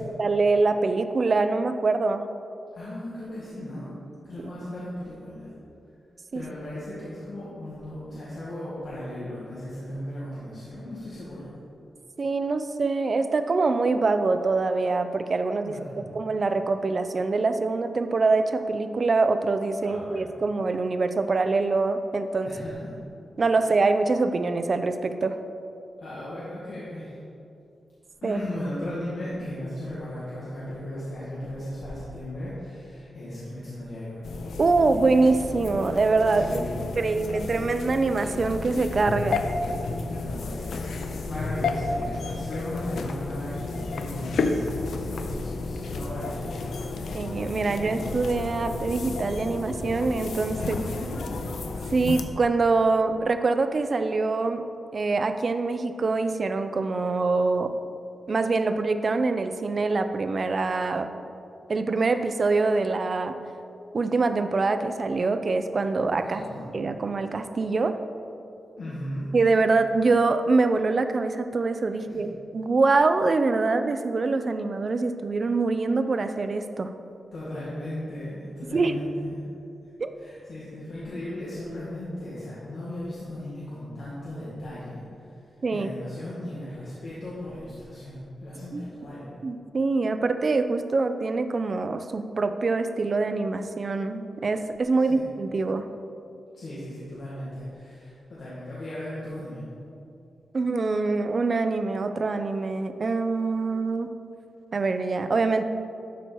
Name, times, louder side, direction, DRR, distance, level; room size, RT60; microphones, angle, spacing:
voice 1, 0.0-2.3 6.3-6.4 12.2-15.7 16.1-22.5 23.4-25.4 28.2-28.4 34.6-36.6 37.0-39.4 47.1-50.8 51.9-54.6 54.9-57.7 58.3-61.1 61.7-63.3 63.9-66.4 66.7-68.0 69.3-72.3 72.5-76.9 78.7-79.0 80.0-80.1 85.6-85.9 88.7-88.8 89.4-95.9 100.5-104.1 104.7-105.6, right 3 dB, 40° right, 9 dB, 0.4 m, -24 dB
voice 2, 2.7-3.9 4.2-5.5 6.3-11.5 15.6-16.1 19.8-20.3 22.4-23.0 26.0-27.2 28.2-34.2 36.3-37.0 39.6-39.8 40.1-46.9 50.6-51.5 66.2-66.7 68.8-69.3 71.9-72.3 77.3-79.4 80.2-89.3 95.0-95.2 96.5-99.7, left 1 dB, 65° left, -10 dB, 1.9 m, -37 dB
sound 1, 34.2-52.2, left 3 dB, 80° left, 0.6 m, -32 dB
12.0 x 4.5 x 4.6 m, 2.6 s
wide cardioid pair, 140°, 0 cm